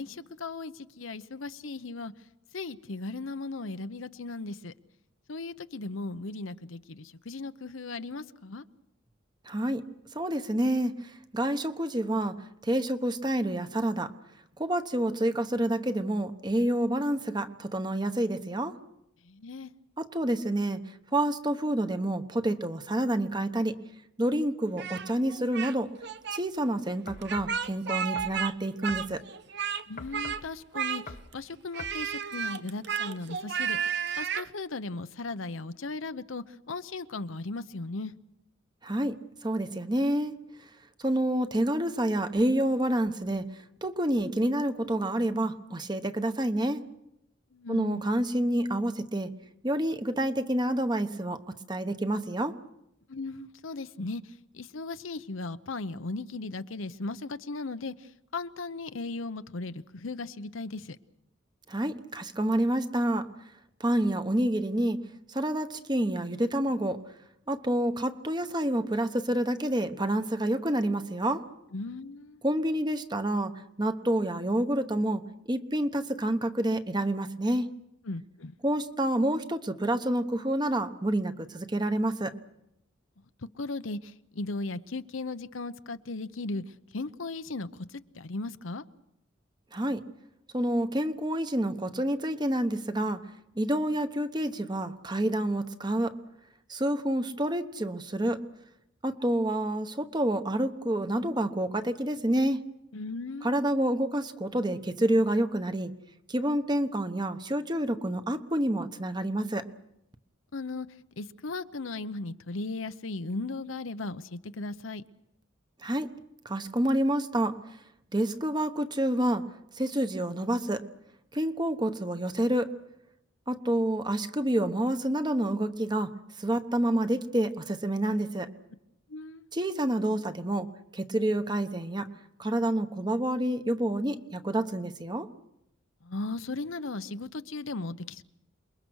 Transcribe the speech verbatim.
会食が多い時期や忙しい日はつい手軽なものを選びがちなんです。そういう時でも無理なくできる食事の工夫はありますか？はい、そうですね。外食時は定食スタイルやサラダ、小鉢を追加するだけでも栄養バランスが整いやすいですよ。ええ。あとですね、ファーストフードでもポテトをサラダに変えたり、ドリンクをお茶にするなど、小さな選択が健康につながっていくんです。うーん、確かに和食の定食や具沢山の味噌汁、ファストフードでもサラダやお茶を選ぶと安心感がありますよね。はい、そうですよね。その手軽さや栄養バランスで特に気になることがあれば教えてくださいね。このうん。関心に合わせてより具体的なアドバイスをお伝えできますよ。うん、そうですね。忙しい日はパンやおにぎりだけで済ませがちなので、簡単に栄養も取れる工夫が知りたいです。はい、かしこまりました。パンやおにぎりにサラダチキンやゆで卵、あとカット野菜をプラスするだけでバランスが良くなりますよ。うーん。コンビニでしたら納豆やヨーグルトも一品足す感覚で選びますね。うんうん。こうしたもう一つプラスの工夫なら無理なく続けられます。ところで、移動や休憩の時間を使ってできる健康維持のコツってありますか？はい。その健康維持のコツについてなんですが、移動や休憩時は階段を使う、数分ストレッチをする、あとは外を歩くなどが効果的ですね。うーん。体を動かすことで血流が良くなり、気分転換や集中力のアップにもつながります。あの、デスクワークの合間に取り入れやすい運動があれば教えてください。はい、かしこまりました。デスクワーク中は背筋を伸ばす、肩甲骨を寄せる、あと足首を回すなどの動きが座ったままできておすすめなんです。うん。小さな動作でも血流改善や体のこばわり予防に役立つんですよ。ああ、それなら仕事中でもできそう。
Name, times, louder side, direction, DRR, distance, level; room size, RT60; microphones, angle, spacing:
voice 1, 0.0-2.1 2.5-4.7 5.3-8.6 19.2-19.7 29.9-33.8 34.2-38.1 47.5-48.0 53.1-54.2 54.5-57.9 58.3-61.0 71.7-72.4 78.1-78.5 83.6-88.8 102.9-103.6 110.5-110.9 111.2-115.0 129.1-129.4 136.0-138.2, left 3 dB, 85° left, 12 dB, 0.9 m, -37 dB
voice 2, 9.5-9.8 10.1-12.3 12.6-14.1 14.6-18.8 20.0-23.7 24.2-25.9 26.3-29.2 38.8-39.2 39.4-40.3 41.0-46.8 47.7-49.3 49.6-51.4 51.7-52.5 61.7-63.3 63.8-65.0 65.3-67.0 67.5-71.4 72.4-73.5 73.8-77.7 78.6-82.3 89.7-90.0 90.5-93.2 93.6-96.1 96.7-98.4 99.0-102.6 103.4-105.9 106.3-109.6 115.8-116.1 116.4-117.6 118.1-119.4 119.7-120.8 121.3-122.7 123.5-126.1 126.4-128.5 129.5-130.7 130.9-132.1 132.4-135.3, right 1 dB, 20° right, 9 dB, 1.1 m, -28 dB
Speech, 24.8-25.7 26.0-26.4 27.2-28.5 28.8-29.8 30.1-30.4 30.7-31.3 31.7-34.5, right 7 dB, 60° right, 0.8 m, -32 dB
sound 1, 27.1-27.6 28.2-28.4 28.9-29.1 30.0-30.5 31.1-31.3 31.8-32.0, left 3 dB, 40° left, 1.3 m, -43 dB
28.0 x 21.5 x 6.4 m, 0.81 s
head